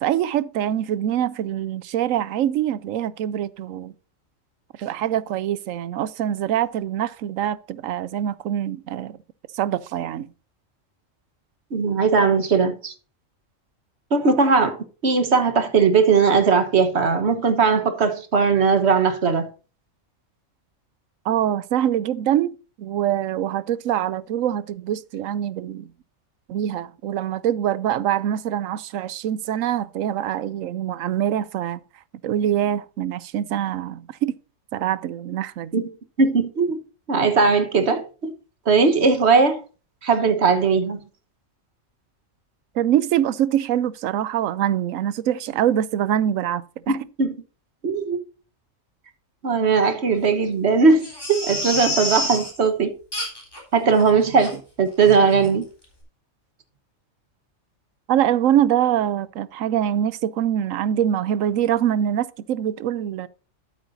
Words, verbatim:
في اي حتة يعني في جنينة في الشارع عادي هتلاقيها كبرت و- وتبقى حاجة كويسة يعني. اصلا زراعة النخل ده بتبقى زي ما يكون آه، صدقة يعني. أنا عايزة أعمل كده. شوف مساحة، في مساحة تحت البيت إن أنا أزرع فيها، فممكن فعلا أفكر في حوار إن أنا أزرع نخلة ده. اه سهل جدا و- وهتطلع على طول وهتتبسط يعني بال... بيها. ولما تكبر بقى بعد مثلا عشر عشرين سنة هتلاقيها بقى ايه يعني معمرة، فهتقولي ياه من عشرين سنة زرعت النخلة دي. عايزة أعمل كده. طيب أنت إيه هواية حابة تتعلميها؟ كان نفسي يبقى صوتي حلو بصراحة واغني. انا صوتي وحش قوي بس بغني بالعافية. أنا معاكي في ده جدا. بس لازم أصلحها في صوتي، حتى لو هو مش حلو بس لازم أغني. اه لا الغنى ده كانت حاجة يعني نفسي يكون عندي الموهبة دي، رغم ان ناس كتير بتقول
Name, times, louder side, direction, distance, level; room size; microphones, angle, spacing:
voice 1, 0.0-3.9 4.8-9.2 9.5-10.3 21.2-25.9 26.5-31.8 32.2-34.3 34.7-35.8 42.7-47.0 58.1-63.3, right 10 dB, 85° right, 1.0 m, -24 dB
voice 2, 11.7-12.9 14.1-14.8 15.0-19.5 35.7-35.9 36.2-36.8 37.1-38.3 38.7-39.6 40.0-41.0 46.9-47.3 47.8-48.2 49.4-52.9 53.7-55.6, right 5 dB, 55° right, 1.5 m, -19 dB
Crying sobbing, 51.0-52.5 53.1-53.6 54.0-54.1 54.4-54.5 55.0-55.2 55.4-55.5, left 1 dB, 15° left, 3.6 m, -27 dB
12.0 x 8.8 x 2.6 m
omnidirectional pair, 1.3 m